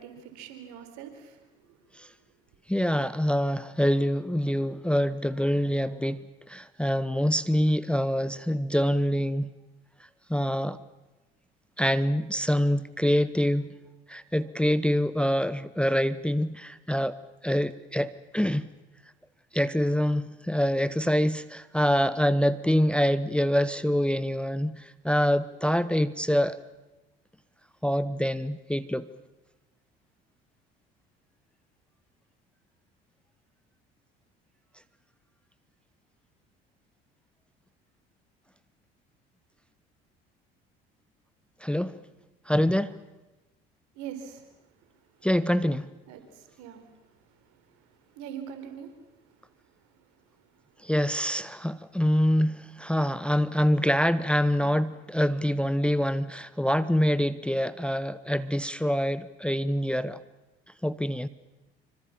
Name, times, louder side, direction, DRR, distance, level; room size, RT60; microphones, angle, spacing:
voice 1, 0.0-1.4 1.7-1.8 44.0-44.5 46.1-46.8 47.5-49.0, right 8 dB, 65° right, 8 dB, 4.2 m, -43 dB
voice 2, 2.7-6.2 6.5-9.5 10.3-10.8 11.8-13.7 14.1-17.2 17.4-18.7 19.5-26.6 27.8-29.1 41.6-42.0 42.5-42.9 45.2-45.9 50.8-60.2 60.8-61.3, equal, 5° left, 16 dB, 0.9 m, -25 dB
26.5 x 25.0 x 7.4 m, 1.1 s
hypercardioid pair, 60°, 30 cm